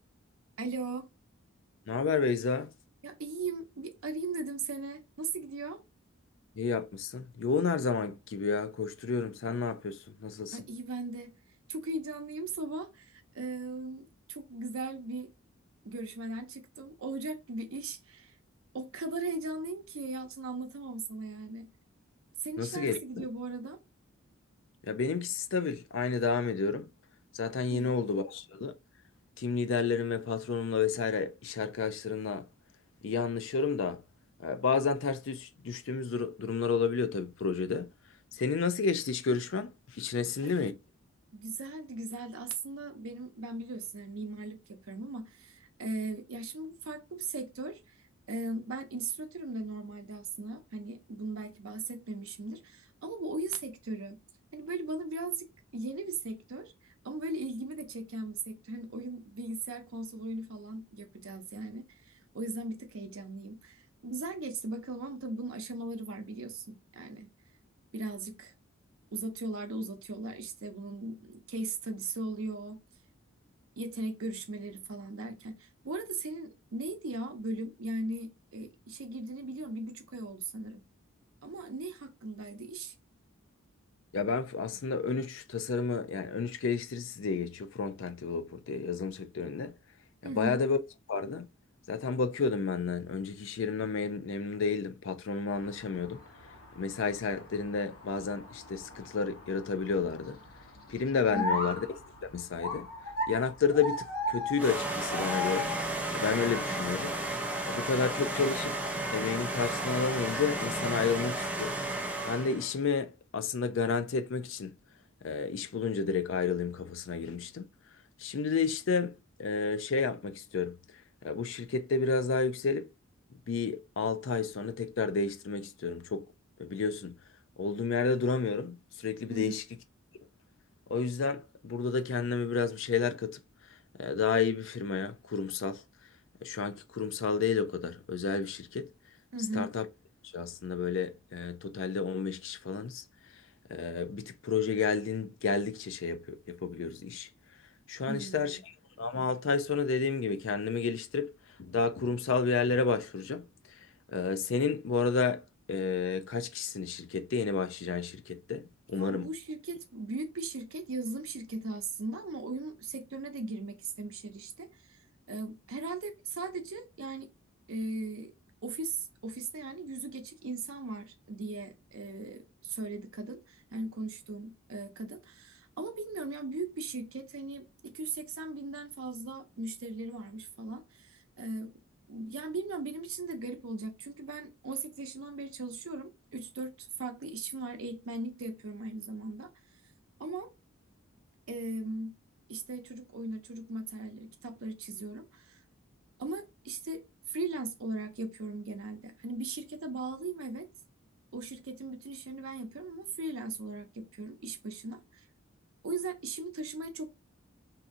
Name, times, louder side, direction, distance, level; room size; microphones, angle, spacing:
voice 1, 0.6-1.1 3.0-5.8 10.5-11.4 11.7-15.3 15.8-18.3 18.7-21.7 22.4-23.8 27.7-28.0 40.4-40.5 41.3-47.8 48.3-54.2 54.5-56.7 57.0-67.3 67.9-68.5 69.1-72.8 73.8-80.8 81.4-82.9 90.2-90.6 101.3-101.7 129.3-129.5 139.3-139.7 148.1-148.6 158.9-164.7 165.3-167.3 167.7-168.3 168.6-181.7 182.1-189.5 190.2-190.5 191.5-192.2 192.5-195.6 196.2-197.0 197.3-200.7 201.3-205.0 205.8-207.1, right 3 dB, 80° right, 0.7 m, -38 dB
voice 2, 1.9-2.7 6.6-10.6 22.6-23.2 24.9-26.9 27.3-28.7 29.4-32.4 33.0-34.0 34.4-37.9 38.3-40.8 84.1-89.7 90.4-90.8 91.1-91.5 91.9-96.2 96.8-100.4 100.9-101.9 102.2-102.9 103.3-105.7 106.1-107.2 107.7-108.8 109.1-111.8 112.2-114.7 115.2-117.7 118.2-119.1 119.4-120.8 121.2-122.9 123.5-126.2 126.6-127.2 127.6-129.6 130.9-133.4 134.0-135.8 136.4-138.9 139.5-139.9 140.3-143.0 143.7-147.3 147.9-148.6 149.0-151.3 151.6-153.4 154.1-155.4 155.7-159.3, left 5 dB, 65° left, 0.4 m, -31 dB
sound 1, 95.5-106.3, left 1 dB, 85° left, 1.1 m, -38 dB
Machine Noise, 104.6-112.7, right 2 dB, 5° right, 0.5 m, -33 dB
2.7 x 2.6 x 3.6 m
head